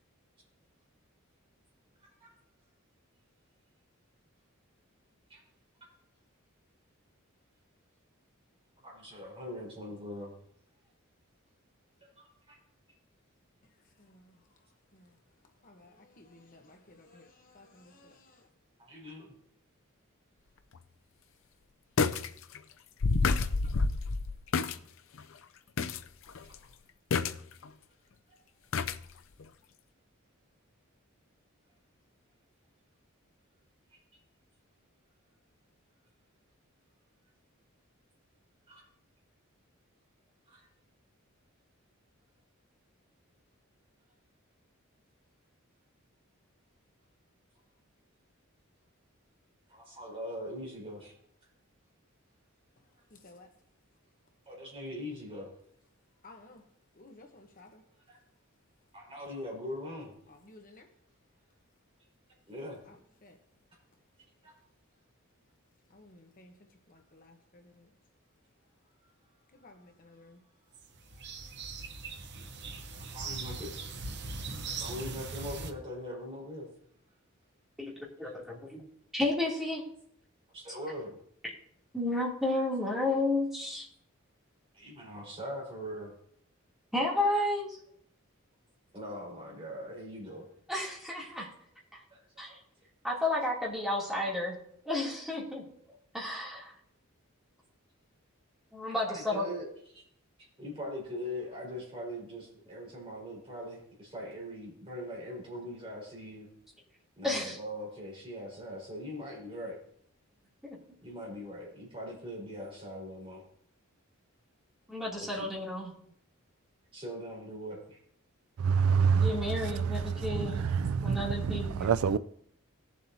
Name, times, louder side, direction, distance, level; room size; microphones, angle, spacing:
voice 1, 8.8-10.3 12.2-12.6 18.8-19.3 26.6-26.7 28.3-28.4 38.7-38.8 40.5-40.6 49.7-51.1 54.4-55.5 58.1-58.2 58.9-60.1 62.5-62.8 64.4-64.5 69.8-69.9 70.2-70.3 73.0-73.8 74.8-76.7 78.2-78.4 80.5-81.2 84.7-86.1 88.9-90.5 92.1-92.6 99.0-100.0 100.6-106.5 107.2-109.8 111.0-113.4 115.2-115.5 116.9-118.0, equal, 25° right, 4.8 m, -41 dB
voice 2, 14.0-14.4 14.9-15.2 15.6-18.5 53.1-53.5 56.2-56.6 56.9-57.8 60.3-60.9 62.9-63.4 65.9-67.9 69.5-70.4 71.1-71.6, left 2 dB, 40° left, 1.1 m, -56 dB
sound 1, 20.8-20.9 22.0-22.3 22.6-22.7 23.0-24.8 25.2-25.3 25.8-26.0 26.3-26.6 27.1-27.7 28.7-29.0 29.4-29.5, left 4 dB, 65° left, 0.5 m, -28 dB
sound 2, 70.7-75.7, right 3 dB, 55° right, 0.9 m, -40 dB
voice 3, 78.2-78.8 79.1-79.8 81.9-83.9 86.9-87.8 90.7-91.5 91.9-92.0 92.4-92.6 93.0-94.6 94.8-95.6 96.1-96.7 98.7-99.5 107.2-107.6 110.6-110.8 114.9-115.9 119.1-120.6 121.0-121.9, left 2 dB, ahead, 2.8 m, -32 dB
voice 4, 118.6-119.4 119.6-119.7 120.3-121.2 121.5-122.2, right 6 dB, 80° right, 0.4 m, -26 dB
18.5 x 7.5 x 2.8 m
head